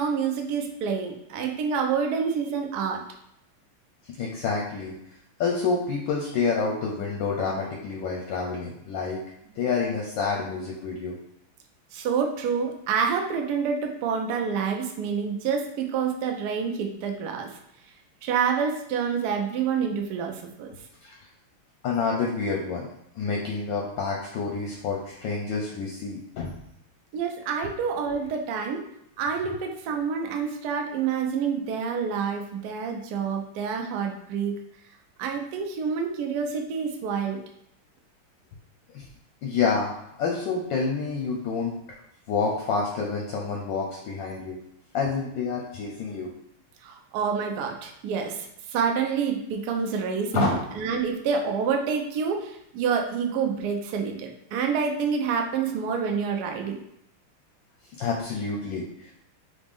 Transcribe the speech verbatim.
Now music is playing. I think avoidance is an art. Exactly. Also, people stare out the window dramatically while traveling, like they are in a sad music video. So true. I have pretended to ponder life's meaning just because the rain hit the glass. Travels turns everyone into philosophers. Another weird one, making up backstories for strangers we see. Yes, I do all the time. I look at someone and start imagining their life, their job, their heartbreak. I think human curiosity is wild. Yeah, also tell me you don't walk faster when someone walks behind you, as if they are chasing you. Oh my god, yes. Suddenly it becomes racing. And if they overtake you, your ego breaks a little. And I think it happens more when you're riding. Absolutely.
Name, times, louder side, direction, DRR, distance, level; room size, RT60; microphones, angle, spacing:
voice 1, 0.0-3.0 9.5-9.7 11.9-17.5 18.2-20.7 27.1-28.8 29.2-34.6 35.2-37.4 46.8-56.8, right 6 dB, 90° right, 3 dB, 0.8 m, -28 dB
voice 2, 4.2-4.9 5.4-9.2 9.6-11.1 21.0-21.2 21.8-22.9 23.2-26.5 38.9-39.0 39.4-41.7 42.3-44.6 44.9-46.3 50.3-50.6 58.0-59.1, left 5 dB, 75° left, -1 dB, 1.2 m, -28 dB
4.1 x 3.1 x 3.5 m, 0.76 s
omnidirectional pair, 2.4 m